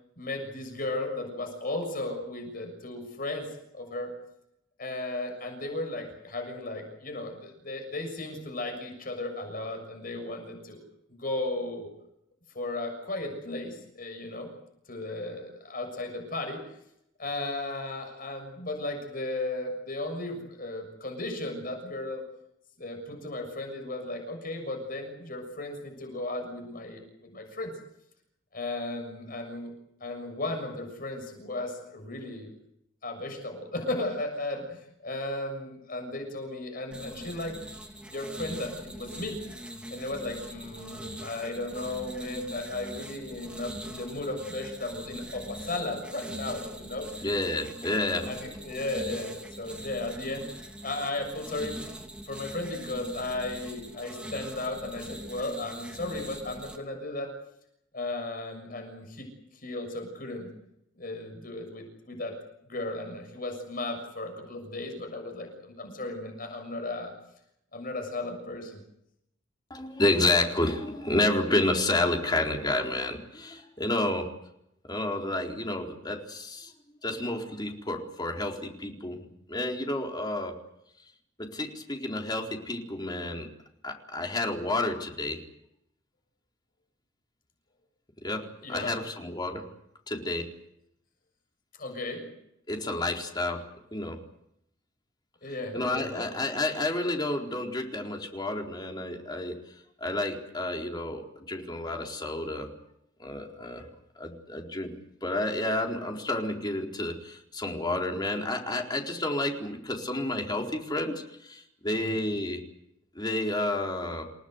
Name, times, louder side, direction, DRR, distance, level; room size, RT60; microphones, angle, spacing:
voice 1, 0.2-3.5 3.7-4.1 4.8-10.8 11.1-11.9 12.5-14.5 14.9-16.6 17.2-22.2 22.8-27.7 28.5-29.7 30.0-32.5 33.0-37.6 38.1-39.4 39.9-47.1 47.9-50.4 50.8-52.0 52.2-57.3 57.9-59.3 59.5-60.5 61.0-62.3 62.7-67.1 67.7-68.8 88.6-89.0 91.8-92.3 95.4-96.3 111.9-112.2, left 2 dB, 45° left, 4 dB, 6.8 m, -35 dB
sound 1, 36.9-56.8, right 1 dB, 5° right, 3.0 m, -42 dB
voice 2, 47.2-48.3 69.7-74.3 74.9-76.7 77.0-80.6 81.4-83.5 83.8-85.4 88.2-89.7 90.1-90.5 92.7-94.2 95.7-99.6 100.0-102.7 103.2-103.9 104.2-112.6 113.1-114.2, left 2 dB, 20° left, 1 dB, 4.2 m, -30 dB
29.0 x 18.5 x 8.2 m, 0.77 s
head